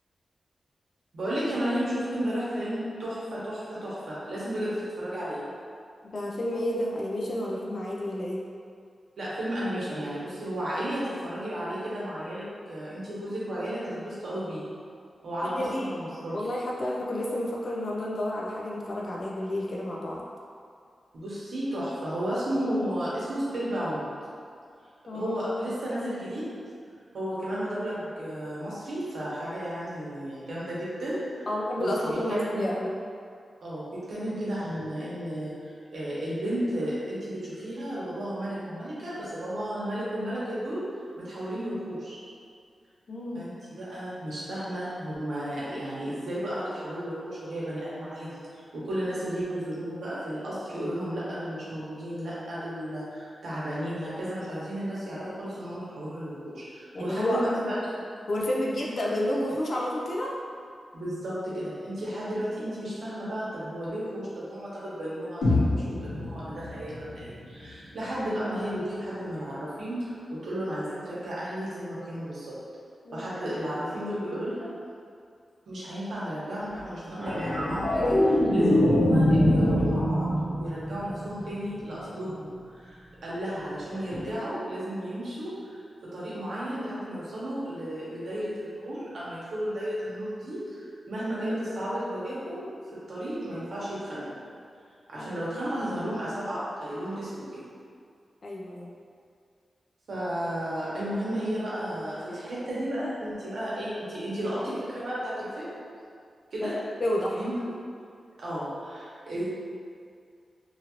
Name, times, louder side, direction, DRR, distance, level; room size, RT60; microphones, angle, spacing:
voice 1, 1.1-5.4 9.2-14.6 15.2-16.4 21.1-24.1 25.1-26.5 27.1-31.5 31.8-32.7 33.6-40.9 41.2-42.2 43.3-58.1 60.9-72.6 73.1-74.7 75.7-92.7 93.1-94.3 95.1-97.6 100.1-105.7 106.5-106.7 107.3-107.5 108.4-109.5, equal, 80° right, -9 dB, 0.9 m, -33 dB
voice 2, 6.1-8.4 15.4-15.9 16.3-20.2 25.1-25.4 31.5-32.9 43.1-43.5 56.9-57.4 58.3-60.3 73.0-73.3 95.2-95.4 98.4-98.9 106.6-106.7 107.0-107.5 109.3-109.4, left 1 dB, 50° left, -3 dB, 0.4 m, -30 dB
sound 1, 65.4-69.4, left 2 dB, 90° left, 1.1 m, -30 dB
sound 2, 77.2-81.7 84.1-84.3, left 1 dB, 5° right, 0.7 m, -23 dB
2.8 x 2.5 x 2.9 m, 2.3 s
wide cardioid pair, 140°, 0 cm